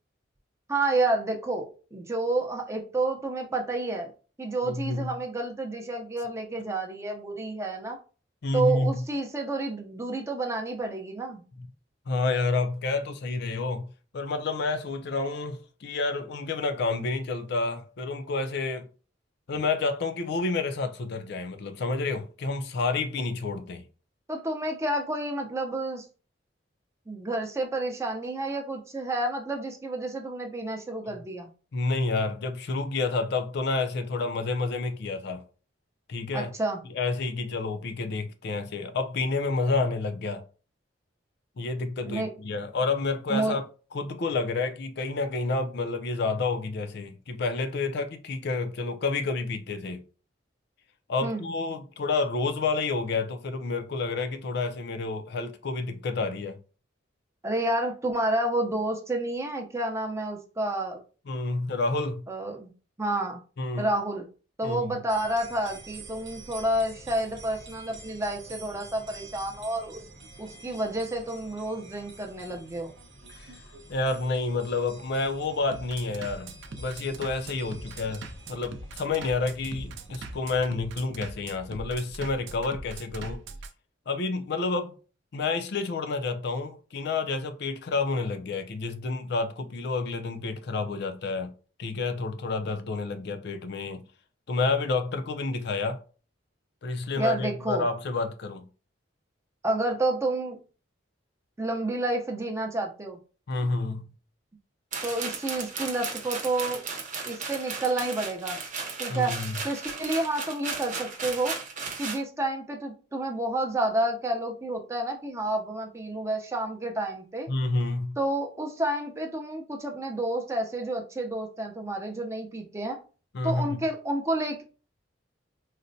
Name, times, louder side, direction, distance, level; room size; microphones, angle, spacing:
voice 1, 0.7-4.1 4.4-8.0 8.5-11.4 24.3-26.0 27.1-31.5 36.3-36.8 42.1-42.3 43.3-43.6 51.2-51.5 57.4-61.0 62.3-62.7 63.0-63.4 63.8-64.2 64.6-70.0 70.4-72.9 97.2-97.9 99.6-100.6 101.6-103.2 105.0-106.8 107.2-108.6 109.0-109.4 109.6-111.6 112.0-117.5 118.2-123.0 123.4-124.6, right 2 dB, 15° right, 0.5 m, -29 dB
voice 2, 4.6-5.1 8.4-9.0 11.6-11.7 12.1-18.9 19.5-23.8 31.7-35.4 36.1-36.5 36.9-40.4 41.6-43.6 43.9-50.0 51.1-56.6 61.3-62.2 63.6-63.9 64.6-65.0 73.3-73.5 73.9-83.4 84.1-84.9 85.3-91.5 91.8-94.0 94.5-96.0 96.8-98.7 103.5-104.1 109.1-109.6 117.5-118.2 123.3-123.8, left 3 dB, 60° left, 0.4 m, -29 dB
sound 1, 65.1-81.6, right 2 dB, 85° right, 0.9 m, -48 dB
Bass drum, 67.7-83.7, right 3 dB, 70° right, 0.4 m, -43 dB
sound 2, 104.9-112.2, right 4 dB, 40° right, 0.8 m, -35 dB
4.0 x 2.1 x 2.6 m
head